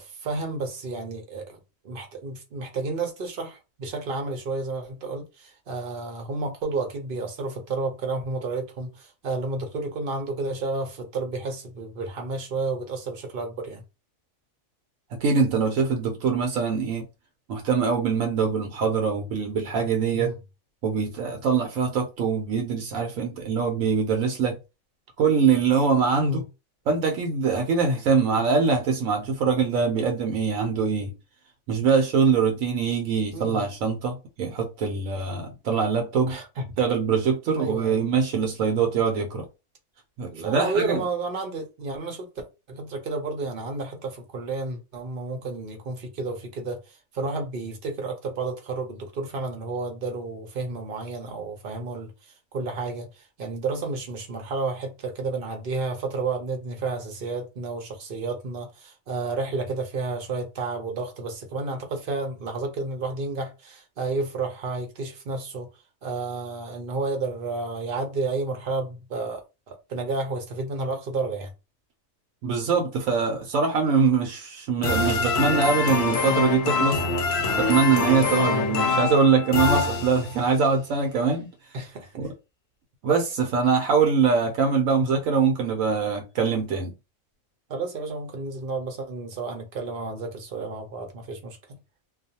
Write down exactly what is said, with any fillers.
فاهم، بس يعني آه، محت- محتاجين ناس تشرح بشكل عملي شوية زي ما انت قلت. آه هم قدوة أكيد، بيأثروا في الطلبة بكلامهم وطريقتهم. آه لما الدكتور يكون عنده كده شغف، الطالب بيحس ب- بالحماس شوية وبيتأثر بشكل أكبر يعني. اكيد انت لو شايف الدكتور مثلا ايه مهتم قوي بالماده وبالمحاضره وبالحاجه مم. ديت، وبيطلع فيها طاقته وبيدرس، عارف انت اللي هو بي- بيدرس لك كل اللي هو ما عنده، مم. فانت اكيد اكيد هتهتم، على الاقل هتسمع تشوف الراجل ده بيقدم ايه، عنده ايه. مش بقى الشغل الروتيني يجي يطلع مم. الشنطه يحط ال يطلع اللابتوب، يشغل البروجيكتور أيوه أيوه. ويمشي السلايدات يقعد يقرا. لا فده هو بيقرا، حاجه. ما انا عندي يعني، انا شفت دكاتره كده برضه يعني، عندي حتى في الكليه ان هم ممكن يكون في كده وفي كده. فالواحد بيفتكر اكتر بعد التخرج الدكتور فعلا اللي هو اداله فهم معين او فهمه ل- كل حاجه. يعني الدراسه مش مش مرحله واحده كده بنعديها فتره بقى بنبني فيها اساسياتنا وشخصياتنا. آه رحله كده فيها شويه تعب وضغط، بس كمان اعتقد فيها لحظات كده ان الواحد ينجح، آه يفرح، آه يكتشف نفسه، آه ان هو يقدر آه يعدي اي مرحله بنجاح ويستفيد منها لأقصى درجة يعني. بالظبط. فصراحة أنا مش مش بتمنى أبدا إن الفترة دي تخلص، بتمنى إن هي تقعد، مش عايز أقول لك كمان نص، لا كان عايز أقعد سنة كمان. بس فأنا هحاول أكمل بقى مذاكرة، وممكن نبقى أتكلم تاني. خلاص يا باشا، ممكن ننزل نقعد مثلا، سواء هنتكلم أو هنذاكر سوا مع بعض، مفيش مشكلة.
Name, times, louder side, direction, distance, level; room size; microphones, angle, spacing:
voice 1, 0.0-1.6 1.8-13.8 20.1-20.4 26.2-26.4 33.3-33.7 36.3-36.9 37.6-38.1 40.3-42.3 42.7-65.7 66.0-69.4 69.7-71.5 78.4-78.7 81.7-82.3 87.7-91.8, right 3 dB, 50° right, 0.7 m, -31 dB
voice 2, 15.2-17.0 17.5-20.3 20.8-24.6 25.2-26.4 26.9-31.1 31.7-36.4 36.8-39.4 40.2-41.0 72.4-77.0 77.6-81.5 82.2-82.3 83.0-86.9, right 5 dB, 75° right, 1.0 m, -23 dB
sound 1, 74.8-80.6, left 3 dB, 60° left, 0.7 m, -25 dB
2.4 x 2.2 x 2.7 m
omnidirectional pair, 1.4 m